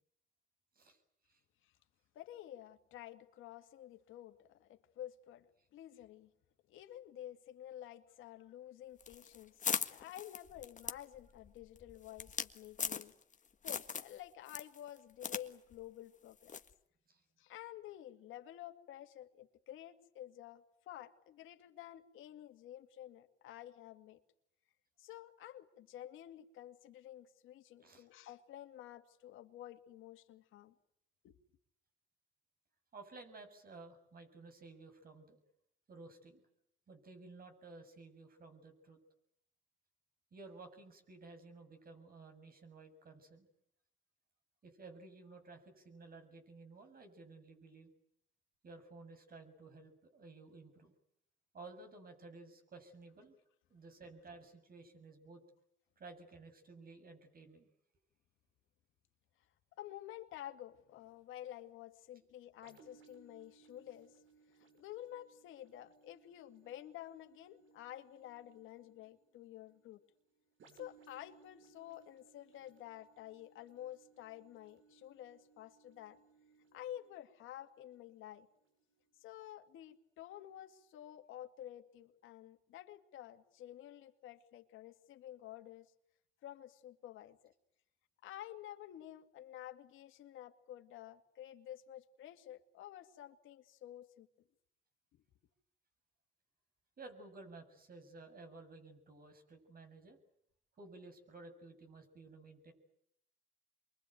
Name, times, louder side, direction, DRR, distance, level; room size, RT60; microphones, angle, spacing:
voice 1, 2.1-5.5 5.7-6.3 6.7-9.6 9.9-13.1 13.6-16.5 17.4-24.2 25.0-30.7 31.2-31.4 59.8-64.1 64.5-70.0 70.7-76.2 76.7-78.5 79.2-85.9 86.4-87.5 88.2-94.3 95.1-95.2, left 12 dB, 90° left, 7 dB, 2.2 m, -51 dB
sound 1, 9.0-13.3 13.6-14.1 14.5-15.4 15.7-15.8 16.5-16.7, left 6 dB, 40° left, 1.7 m, -39 dB
voice 2, 32.9-35.4 35.9-36.4 36.9-39.0 40.3-43.5 44.6-47.9 48.6-50.9 51.5-53.4 53.7-55.4 56.0-57.7 97.0-100.2 100.8-102.7, right 3 dB, 50° right, 7 dB, 7.4 m, -55 dB
sound 2, 62.6-80.2 80.7-80.8, right 5 dB, 75° right, 6.9 m, -67 dB
27.5 x 23.5 x 9.2 m, 0.75 s
cardioid pair, 90°, 20 cm